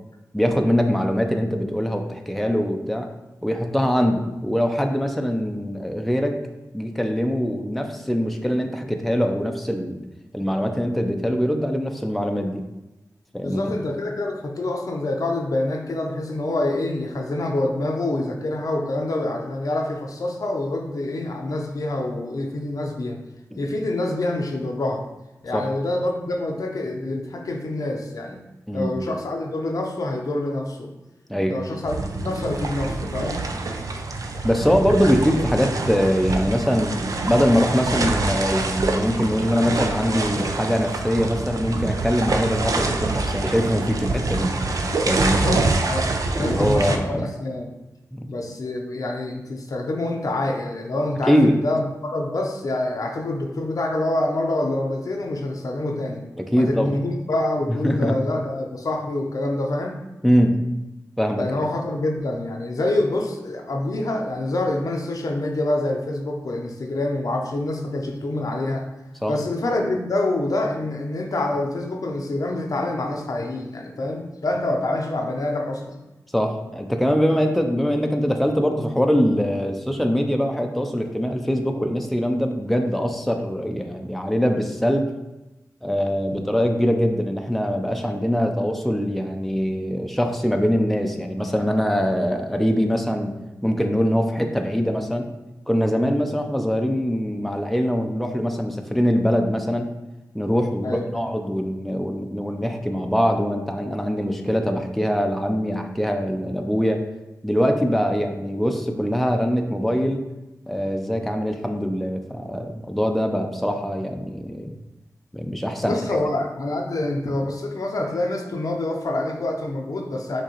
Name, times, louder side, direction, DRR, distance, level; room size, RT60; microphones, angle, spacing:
voice 1, 0.3-3.1 3.4-6.4 6.7-10.0 10.3-12.6 13.3-13.7 23.5-23.6 25.5-25.7 28.7-28.9 31.3-31.6 34.4-37.0 37.3-44.5 45.1-45.5 46.3-47.3 48.1-48.3 51.2-51.6 56.4-57.0 57.8-58.1 60.2-60.5 61.2-61.5 69.2-69.3 76.3-85.1 85.8-93.4 93.6-95.3 95.7-99.9 100.3-107.0 107.4-110.2 110.7-114.7 115.3-116.2, equal, ahead, 3 dB, 0.5 m, -23 dB
voice 2, 13.4-23.2 23.6-25.0 25.4-28.4 28.7-30.9 31.5-33.5 35.0-35.1 45.4-46.1 46.4-47.7 48.3-56.2 56.6-60.0 61.4-68.8 69.3-76.0 100.8-101.1 115.8-120.4, left 2 dB, 65° left, 2 dB, 0.7 m, -26 dB
sound 1, 31.9-47.0, right 3 dB, 60° right, 0.5 m, -25 dB
6.2 x 2.9 x 2.9 m, 0.99 s
cardioid pair, 60°, 6 cm